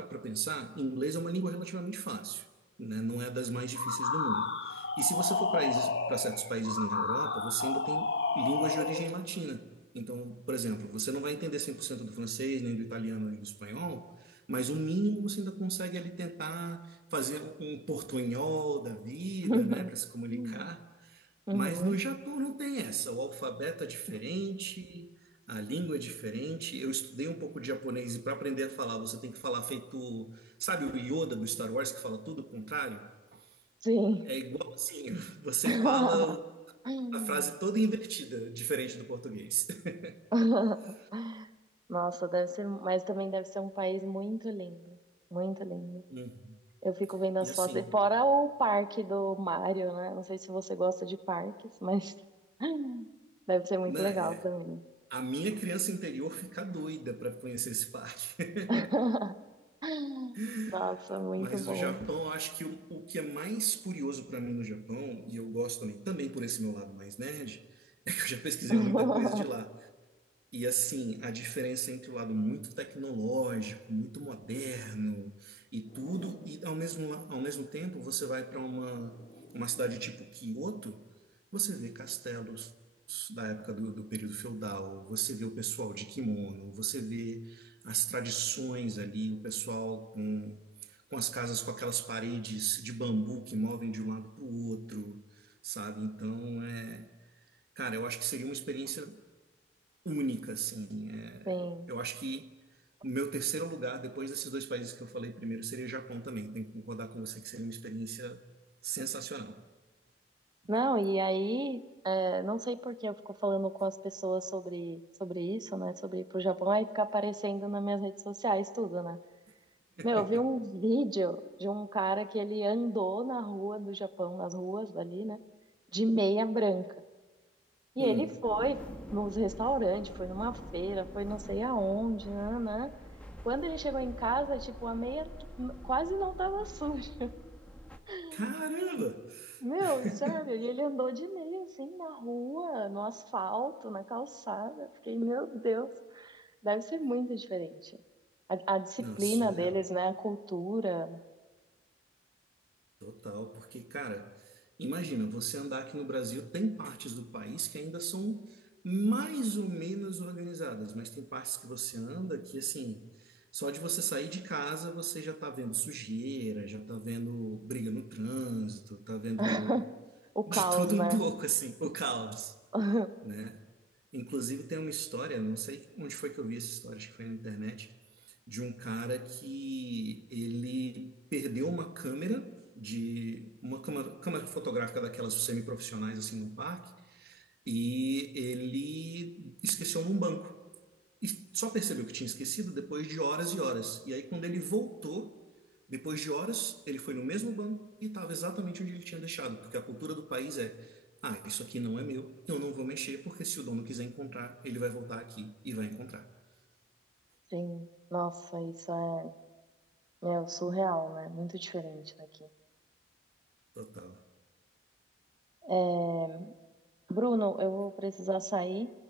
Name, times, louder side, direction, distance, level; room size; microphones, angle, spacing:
voice 1, 0.0-2.5 2.8-9.7 9.9-21.3 21.5-25.1 25.5-33.4 34.3-36.4 37.1-40.2 46.1-46.6 47.4-48.0 53.9-54.4 55.1-58.9 60.3-61.0 61.4-67.6 68.1-69.7 70.5-79.2 79.5-81.0 81.5-82.7 83.1-90.6 91.1-95.2 95.6-97.1 97.8-99.2 100.0-102.5 103.0-108.4 108.8-109.6 120.0-120.3 128.0-128.3 138.3-140.4 149.0-149.8 153.0-154.4 154.8-158.5 158.8-163.0 163.3-169.8 170.5-172.5 173.2-173.6 174.1-177.9 178.5-190.6 191.2-195.3 195.9-201.0 201.2-206.3 213.8-214.2, right 3 dB, 60° right, 1.3 m, -36 dB
sound 1, 3.7-9.2, left 4 dB, 85° left, 1.3 m, -31 dB
voice 2, 19.4-19.9 20.3-20.7 21.5-22.0 33.8-34.3 35.6-36.4 36.8-37.4 40.3-41.5 41.9-45.0 45.3-46.0 46.8-51.5 51.8-52.1 52.6-53.1 53.5-54.8 58.7-59.3 59.8-60.4 60.7-62.0 68.7-69.4 101.5-101.9 110.7-113.2 113.4-119.2 120.0-125.4 125.9-126.9 128.0-128.8 129.1-132.9 133.4-135.3 135.6-137.4 138.1-138.5 139.6-147.9 148.5-151.2 169.4-169.9 170.3-171.2 172.7-173.1 207.5-209.4 210.2-212.5 215.6-216.5 217.1-218.9, right 2 dB, 25° right, 1.0 m, -32 dB
Zipper (clothing), 75.8-76.5 78.7-80.0 81.9-82.2, left 1 dB, 40° left, 2.8 m, -51 dB
sound 2, 128.4-138.0, equal, 10° left, 1.8 m, -46 dB
27.0 x 20.5 x 9.8 m
head